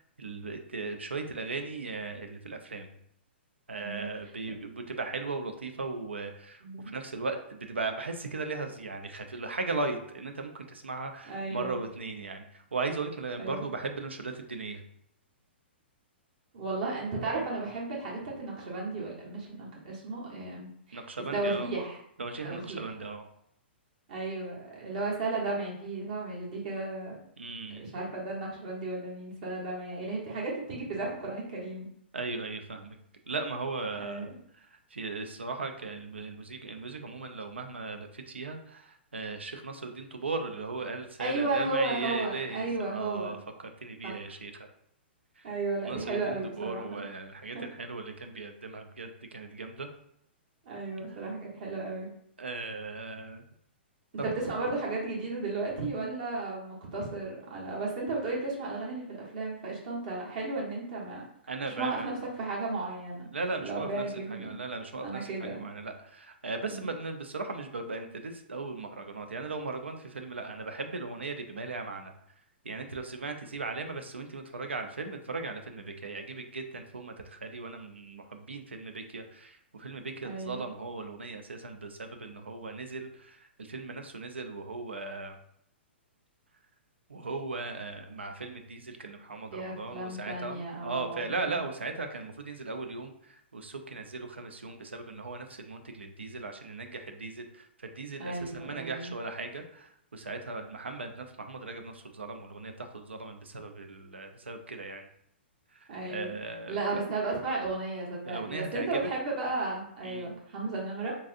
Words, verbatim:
ال- شويه الاغاني آه، اللي في الافلام آه، بي- بتبقى حلوه ولطيفه و... وفي نفس الوقت بتبقى بحس كده ليها يعني خفيف، حاجه لايت ان انت ممكن تسمعها مره ايوه واتنين يعني. وعايز اقول لك برضه ايوه بحب الانشودات الدينيه. والله انت تعرف انا بحب الحاجات بتاعت النقشبندي، ولا مش النق... اسمه آه، نقشبندي اه. التواشيح. تواشيح التواشيح. النقشبندي اه. ايوه اللي هو سالة دمعي فيه صح، مش دي كده؟ امم. مش عارفه ده النقشبندي ولا مين. سالة دمعي اللي هي بت- حاجات بتيجي بالذات في القرآن الكريم. ايوه ايوه فاهمك. لا ما هو آه، في الصراحه كان الموسيقى الموسيقى عموما لو مهما لفيت فيها آه، الشيخ ناصر الدين طوبار اللي هو قال سال ايوه هو دمعي يا هو الهي س- ايوه اه هو فكرتني بيها يا صح. شيخه. ايوه لا دي ناصر حلوه الدين قوي طوبار بصراحه. والحاجات الحلوه اللي كان بيقدمها بجد كانت جامده. ايوه بصراحه كانت حلوه قوي. آه... انت طب بتسمع برضو حاجات جديده دلوقتي ولا مقتصر على بس؟ انت بتقولي بتسمع الاغاني اللي في الافلام، فقشطه انت حلو ان انت ما انا مش موقف بقى نفسك في حاجه معينه. لا لا مش لو واقف نفسي في حاجه، بيعجبني لا لا مش واقف انا نفسي في حاجه كده. معينه لا. آه بس م- بصراحه مش ببقى انترست قوي بالمهرجانات. يعني لو مهرجان في فيلم لا انا بحب الاغنيه اللي بيبقى لها معنى. يعني انت لو سمعت سيب علامه بس وانت متفرجه على الفيلم، اتفرجي على فيلم بيكيا هيعجبك جدا فوق ما تتخيلي. وانا من محبين فيلم بيكيا. وفيلم بيكيا اتظلم ايوه هو الاغنيه اساسا بسبب ان هو نزل، الفيلم نفسه نزل وهو وهو آه، مع فيلم الديزل كان محمد في رمضان. افلام وساعتها تانية اه اه فلا لا وساعتها كان المفروض ينزل اول يوم والسبكي نزله خامس يوم بسبب ان هو نفس المنتج للديزل عشان ينجح الديزل. فالديزل اساسا ايوه ما نجحش ايوه ولا حاجه. وساعتها محمد نفس محمد رجب نفسه اتظلم والاغنيه بتاعته اتظلمت بسبب ال... بسبب كده يعني. ايوه. آه لا ف... بس هبقى اسمع الاغنيه صدقني. الاغنيه بس انت هتعجبك. بتحب بقى ايوه مم. حمزة نمرة؟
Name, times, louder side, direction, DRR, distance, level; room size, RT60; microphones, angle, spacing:
voice 1, 0.2-2.9 3.7-6.6 6.9-14.8 20.9-21.7 22.2-23.3 27.4-27.8 32.1-33.0 33.3-34.3 34.9-43.4 43.8-44.5 45.4-45.5 45.8-49.9 52.4-53.4 54.2-54.3 61.5-62.2 63.3-64.0 64.3-72.1 72.6-85.3 87.1-105.1 106.1-106.8 108.2-109.1 110.0-110.2, right 3 dB, 80° right, 6 dB, 0.5 m, -37 dB
voice 2, 6.6-6.9 11.2-11.8 13.4-13.7 16.5-21.0 21.3-22.0 22.4-22.9 24.1-27.2 27.8-31.9 33.9-34.3 41.2-43.4 44.0-44.2 45.4-47.0 47.5-47.6 50.6-52.1 54.2-61.2 61.8-62.1 62.4-63.3 63.6-64.6 65.0-65.7 66.7-66.9 80.2-80.6 89.5-91.6 98.2-99.1 105.9-106.3 106.7-111.1, right 3 dB, 50° right, -4 dB, 1.2 m, -34 dB
3.8 x 2.6 x 2.5 m, 0.72 s
figure-of-eight pair, 115°, 6 cm